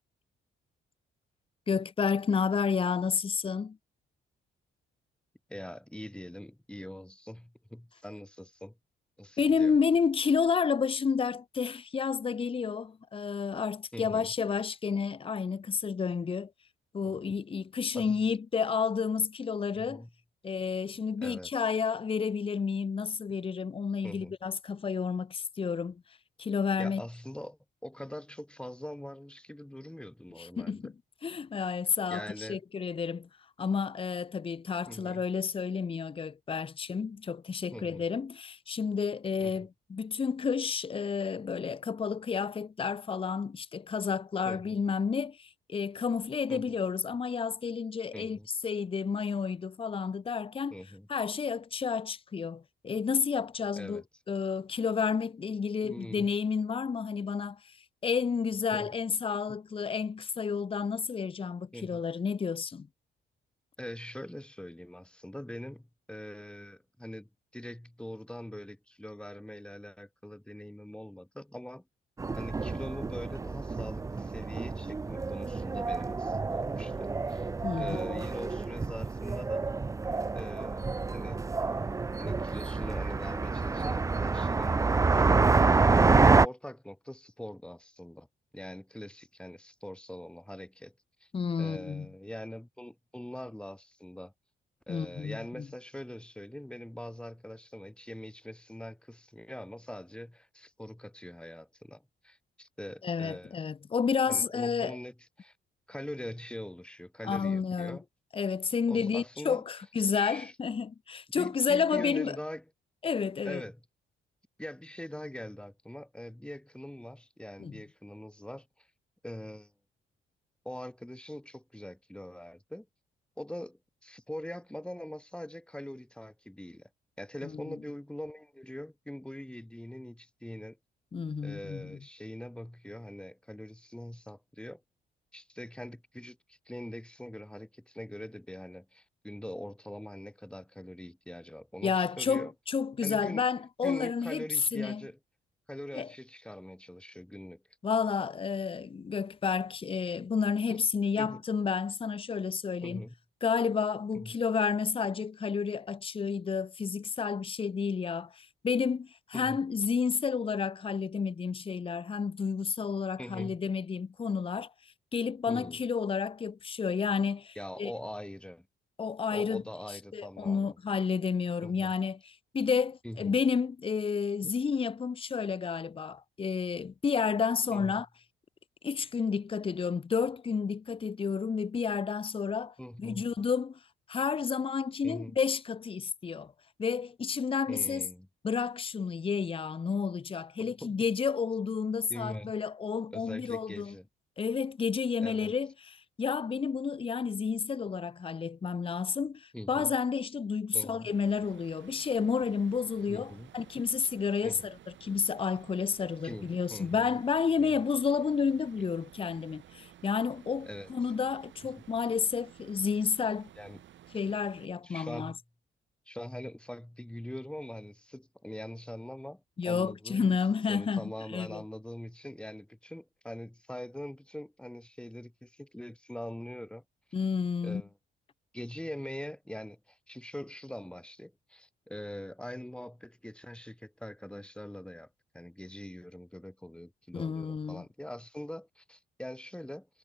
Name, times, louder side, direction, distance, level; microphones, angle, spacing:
voice 1, 1.7-3.8 9.4-16.5 16.9-20.0 20.4-26.0 26.4-27.0 30.4-30.9 31.2-33.3 33.6-48.4 48.6-50.7 51.1-57.8 58.0-62.9 77.6-78.2 91.3-92.1 94.9-95.7 103.0-105.0 107.2-108.0 108.3-112.4 113.0-113.6 117.6-117.8 127.4-127.7 131.1-132.0 141.8-144.4 144.7-145.0 145.9-146.1 147.8-153.1 153.4-164.7 165.1-167.9 169.0-169.6 169.9-178.1 178.8-183.8 184.1-186.5 186.8-188.1 188.4-193.9 194.4-213.5 214.1-215.3 219.6-221.6 227.1-227.8 237.1-237.8, left 6 dB, 25° left, 0.7 m, -31 dB
voice 2, 5.5-8.8 9.2-9.7 13.9-14.3 17.0-17.2 17.9-18.3 19.7-20.1 21.2-21.5 24.0-24.3 26.8-30.9 32.1-32.6 34.9-35.2 37.7-38.0 39.4-39.7 44.5-44.8 46.5-46.8 48.1-48.5 50.7-51.1 53.8-54.0 55.8-56.3 58.7-58.9 61.7-62.0 63.8-65.8 66.1-71.8 72.4-77.5 77.8-79.7 80.3-81.4 82.2-85.4 85.9-88.3 88.5-90.9 91.2-91.3 91.6-94.3 94.9-103.5 104.3-105.5 105.9-108.0 108.9-109.6 110.1-110.5 111.3-112.6 113.4-113.8 114.6-118.9 119.2-119.7 120.6-122.9 123.4-126.9 127.2-130.8 131.4-134.8 135.3-142.5 143.0-143.5 143.8-145.2 145.7-147.6 151.2-151.4 152.8-153.1 154.1-154.4 159.3-159.6 163.2-163.6 165.5-165.8 167.6-168.7 169.3-170.8 171.6-171.9 173.0-173.4 174.4-174.5 177.7-178.0 182.8-183.3 185.0-185.3 187.7-188.3 190.6-191.0 192.1-192.5 193.1-194.1 195.2-195.5 199.5-199.9 200.7-201.1 203.1-203.5 204.4-204.6 206.2-207.1 207.6-207.7 210.7-210.9 213.6-213.8 214.8-215.4 216.1-220.3 220.7-226.8 227.6-227.9 228.5-235.1 235.3-239.9, left 1 dB, 5° left, 2.5 m, -43 dB
sound 1, 72.2-86.5, right 4 dB, 15° right, 0.4 m, -28 dB
sound 2, 201.1-214.7, right 12 dB, 70° right, 1.3 m, -55 dB
cardioid pair, 90°, 20 cm